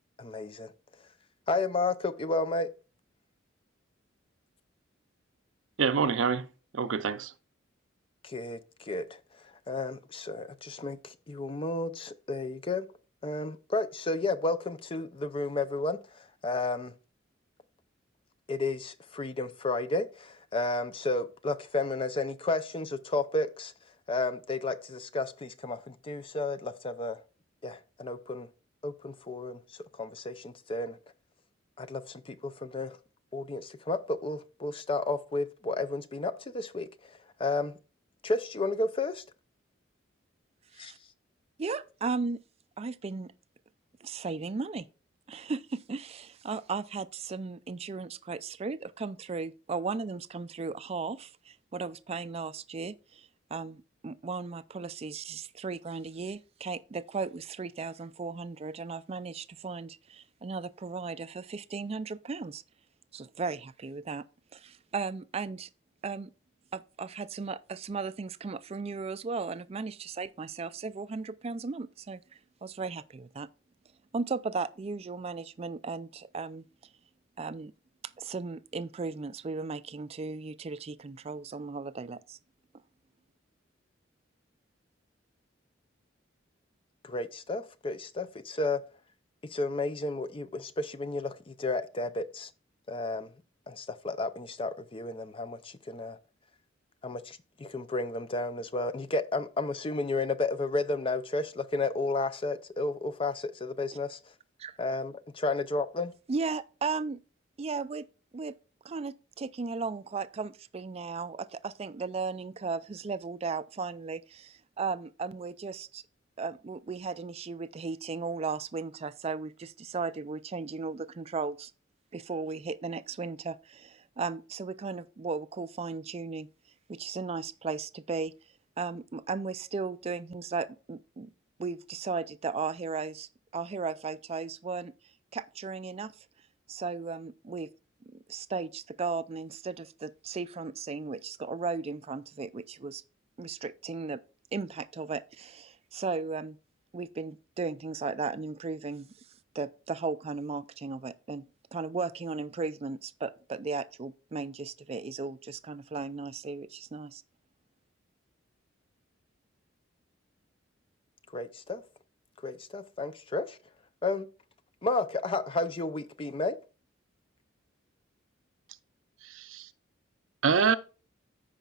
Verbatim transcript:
Amazing. Hiya, Mark. Hope you're well, mate. Yeah, morning, Harry. All good, thanks. Good, good. Um, so I'll just make you all mods. There you go. Um, right, so yeah, welcome to the room, everyone. Um, it is Freedom Friday. Um, so look, if anyone has any questions or topics um, they'd like to discuss, please come up and do so. I'd love to have a yeah an open open forum sort of conversation today, and I'd love some people from the audience to come up, but we'll we'll start off with what everyone's been up to this week. Um, Trish, do you want to go first? Yeah, um, I've been saving money. I've had some insurance quotes through that have come through. Well, one of them's come through at half what I was paying last year. Um, one of my policies is three grand a year. The quote was three thousand four hundred, and I've managed to find another provider for fifteen hundred pounds. So I was very happy with that. Um, and um, I've, I've had some uh, some other things come up for renewal as well, and I've managed to save myself several hundred pounds a month. So I was very happy with that. On top of that, the usual management and um, um, some improvements we were making to utility controls on the holiday lets. Great stuff, great stuff. It's uh, it's amazing what you, especially when you look at your direct debits um, and stuff like that. When you start reviewing them, how much you can, uh, how much you can bring them down as well. And you get, I'm, I'm assuming you're in a bit of a rhythm now, Trish, looking at all assets, all, all facets of the business, um, and trying to drop them. Yeah, um, yeah, we're we're kind of ticking along quite comfortably now. I, th- I think the learning curve has levelled out finally, um, and we're just. Uh, we had an issue with the heating all last winter, so we've just decided we're changing all the controls before we hit the next winter. Um, so we're kind of what we call fine tuning, which is a nice place to be. Um, and we're still doing things like we've decided that our heroes, our hero photos weren't capturing enough, so um, we've staged the garden instead of the seafront scene, which has got a road in front of it, which was restricting the impact of it. So um, we've been doing things like that and improving the, the whole kind of marketing of it and kind of working on improvements, but, but the actual main gist of it is all just kind of flowing nicely, which is nice. Great stuff. Great stuff. Thanks, Trish. Um, Mark, how, how's your week been, mate? Uh,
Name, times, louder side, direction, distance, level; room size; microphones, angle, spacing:
voice 1, 0.2-0.7 1.5-2.7 8.2-12.9 13.2-16.9 18.5-27.2 27.6-28.5 28.8-31.0 31.8-33.0 33.3-37.8 38.2-39.2 40.8-40.9 87.0-88.8 89.4-92.5 92.9-93.3 93.7-96.2 97.0-104.3 104.8-106.1 161.3-161.8 162.4-163.6 164.0-164.3 164.8-166.6, left 2 dB, 25° left, 0.5 m, -32 dB
voice 2, 5.8-6.5 6.7-7.3 169.2-169.7 170.4-170.7, right 6 dB, 90° right, 0.5 m, -26 dB
voice 3, 41.6-42.4 42.8-43.3 44.0-44.9 45.3-62.6 63.1-64.2 64.5-65.7 66.0-66.3 66.7-72.2 72.6-73.5 74.1-76.6 77.4-77.7 78.2-82.4 104.6-104.8 106.3-107.2 107.6-108.1 108.3-108.6 108.8-116.0 116.4-121.7 122.1-126.5 126.9-128.3 128.8-131.3 131.6-134.9 135.3-136.3 136.7-137.7 138.1-143.0 143.4-144.2 144.5-146.6 146.9-149.1 149.5-151.4 151.7-157.2, right 4 dB, 30° right, 0.4 m, -36 dB
14.5 x 5.0 x 2.3 m
head